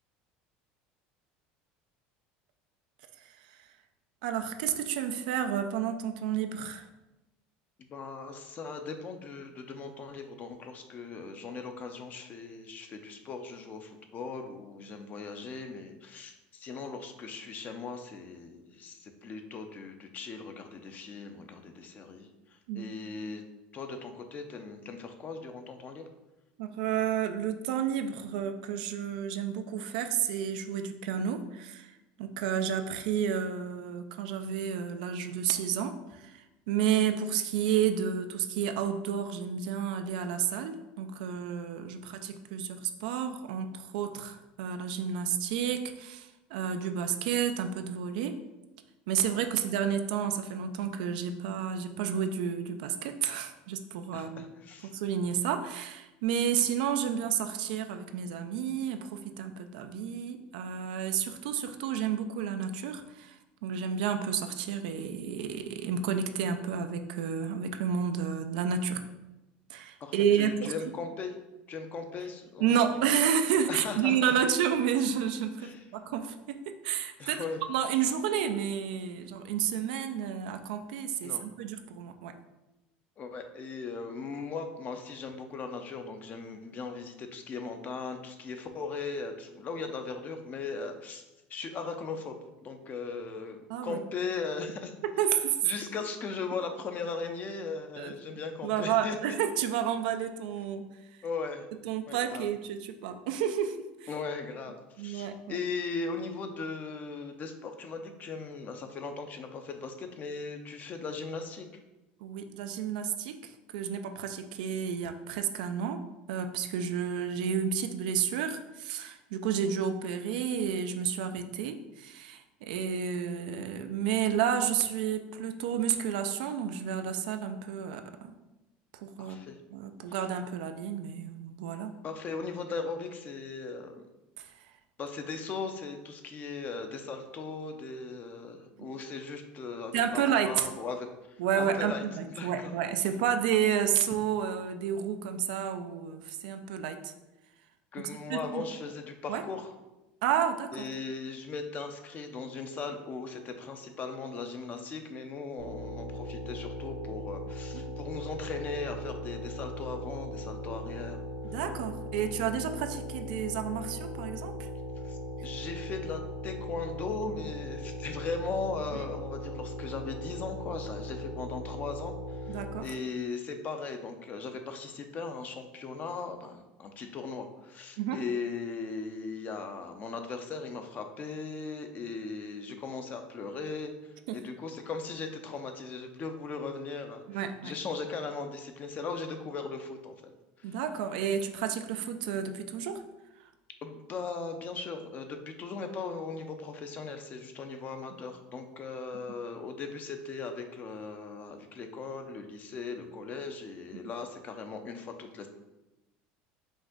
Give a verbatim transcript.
Alors, qu'est-ce que tu aimes faire euh, pendant ton temps libre? Ben, ça dépend de, de, de mon temps libre. Donc, lorsque euh, j'en ai l'occasion, je fais, je fais du sport, je joue au football ou j'aime voyager. Mais sinon, lorsque je suis chez moi, c'est, c'est plutôt du, du chill, regarder des films, regarder des séries. Et toi, de ton côté, t'aimes, t'aimes faire quoi durant ton temps libre? Alors, euh, le temps libre euh, que je j'aime beaucoup faire, c'est jouer du piano. Donc, euh, j'ai appris euh, quand j'avais euh, l'âge de six ans. Mais pour ce qui est de tout ce qui est outdoor, j'aime bien aller à la salle. Donc, euh, je pratique plusieurs sports, entre autres euh, la gymnastique, euh, du basket, un peu de volley. Mais c'est vrai que ces derniers temps, ça fait longtemps que j'ai pas, j'ai pas joué du, du basket, juste pour, euh, pour souligner ça. Mais sinon, j'aime bien sortir avec mes amis, et profiter un peu de la vie. Euh, et surtout, surtout, j'aime beaucoup la nature. Donc, j'aime bien un peu sortir et, et me connecter un peu avec, euh, avec le monde euh, de la nature. Parfait. Et Tu, tu pour... aimes camper? Tu aimes camper en Non, été? j'aime la nature, mais je, je ne préfère pas camper. Peut-être Ouais. pendant une journée, mais genre une semaine euh, à camper, c'est c'est un Non. peu dur pour moi. Ouais. Ouais, et euh, moi, moi aussi j'aime beaucoup la nature, donc j'aime bien visiter tout ce qui est montagne, tout ce qui est forêt, euh, tout- là où il y a de la verdure, mais euh, je suis arachnophobe, donc euh, Ah ouais. camper euh, jusqu'à ce que je vois la première araignée, euh, j'aime bien Tu vas, camper. ra- tu vas remballer ton, Ouais, ton ouais, pack grave. et tu, tu pars. Ouais, grave. Ouais, ouais. Et au niveau de, des sports, tu m'as dit que tu aimes, ah, ça fait longtemps que tu n'as pas fait de basket, mais tu fais de la gymnastique. Oui, la gymnastique que je n'ai pas pratiquée il y a presque un an, euh, puisque je, j'ai eu une petite blessure. Du coup, j'ai dû opérer et je me suis arrêtée. Et, euh, mais là, je suis plutôt musculation, donc je vais à la salle un peu euh, pour, euh, Parfait. pour garder un peu la ligne, mais voilà. Parfait. Au niveau de l'aérobic, c'est euh, bah, c'est des sauts, c'est tout ce qui est euh, des saltos, des, euh, ou c'est juste euh, C'est avec un la peu light. barre ou avec Ouais, un ouais, peu un peu light. light. Ouais, ouais. C'est pas des euh, sauts, euh, des roues comme ça, ou euh, c'est un peu light. Que Donc c'est moi, avant, je plus... faisais du Ouais. parcours Ah, d'accord. et je m'étais inscrit dans une salle où c'était principalement de la gymnastique, mais nous, on en profitait surtout pour, euh, pour nous entraîner à faire des, des saltos avant, des saltos arrière. D'accord. Et tu as déjà pratiqué des arts martiaux, par exemple? J'ai fait de la taekwondo, mais c'était vraiment, euh, on va dire, lorsque j'avais dix ans, quoi. Ça, j'ai fait pendant trois ans. D'accord. Et c'est pareil, donc euh, j'avais participé à un championnat, ben, un petit tournoi. Mhm. Et il y a mon adversaire, il m'a frappé et j'ai commencé à pleurer. Et du coup, c'est comme si j'étais traumatisé. J'ai plus voulu revenir. Ouais, J'ai ouais. changé carrément de discipline. C'est là où j'ai découvert le foot, en fait. D'accord. Et tu pratiques le foot euh, depuis toujours? Bah, bien sûr, euh, depuis toujours, mais pas au, au niveau professionnel, c'est juste au niveau amateur. Donc, euh, au début, c'était avec, euh, avec l'école, le lycée, le collège, et là, c'est carrément une fois toutes les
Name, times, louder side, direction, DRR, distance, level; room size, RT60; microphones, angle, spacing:
voice 1, 4.2-6.9 22.7-22.9 26.6-36.4 36.7-48.4 49.1-54.5 54.8-63.4 63.6-69.0 69.7-70.7 72.6-77.4 77.7-82.3 93.7-94.0 95.0-95.6 98.0-98.1 98.6-100.8 101.8-104.1 105.0-105.6 112.2-116.0 116.3-128.3 128.9-129.4 129.7-131.9 134.4-134.5 138.8-138.9 139.9-140.7 141.4-147.1 148.3-148.6 149.3-149.4 150.2-150.9 157.7-157.8 161.4-164.7 172.5-172.9 178.0-178.2 184.3-184.4 187.3-187.7 190.6-193.0, right 8 dB, 85° right, 7 dB, 0.4 m, -31 dB
voice 2, 7.9-22.3 22.7-23.4 23.7-26.0 54.1-54.9 70.0-71.3 71.7-72.8 73.7-74.3 75.6-75.8 77.2-77.6 81.2-81.5 83.2-91.2 91.5-94.9 95.6-99.2 101.2-101.7 102.1-102.5 104.1-111.7 129.2-129.6 132.0-134.0 135.0-142.7 147.9-149.7 150.7-161.3 165.0-187.2 187.6-190.3 190.6-190.8 193.8-205.5, left 4 dB, 40° left, 6 dB, 0.6 m, -38 dB
sound 1, 155.6-172.8, left 1 dB, 70° right, 0.9 m, -39 dB
5.1 x 2.5 x 3.7 m, 1.0 s
supercardioid pair, 105°, 4 cm